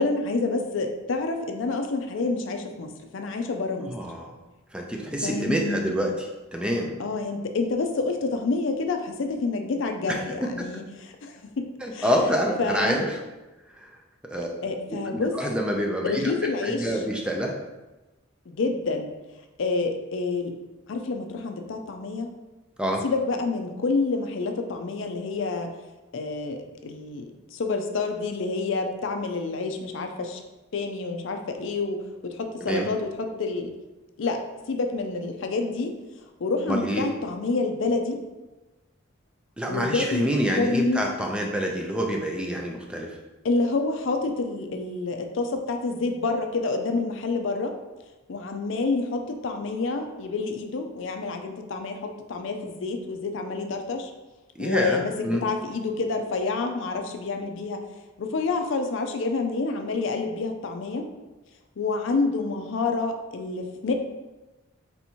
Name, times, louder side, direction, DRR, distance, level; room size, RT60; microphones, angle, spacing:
voice 1, 0.0-3.9 5.2-6.0 7.0-12.1 12.6-13.0 14.4-15.3 16.0-17.0 18.5-19.1 19.6-20.5 20.9-22.3 23.0-25.7 26.1-30.4 30.7-33.7 34.2-36.0 36.4-38.2 39.7-40.3 40.6-41.1 43.4-47.8 48.3-54.1 54.6-57.9 58.2-61.1 61.8-63.9, left 3 dB, 65° left, 5 dB, 0.4 m, -28 dB
voice 2, 3.9-4.3 4.7-6.9 10.1-10.2 10.6-10.7 11.8-13.1 13.8-13.9 14.3-14.5 15.1-16.3 16.6-17.6 22.8-23.0 32.7-32.9 36.7-37.1 39.6-43.2 54.6-55.4, equal, 5° right, 0 dB, 0.4 m, -27 dB
3.4 x 2.8 x 4.3 m, 1.1 s
head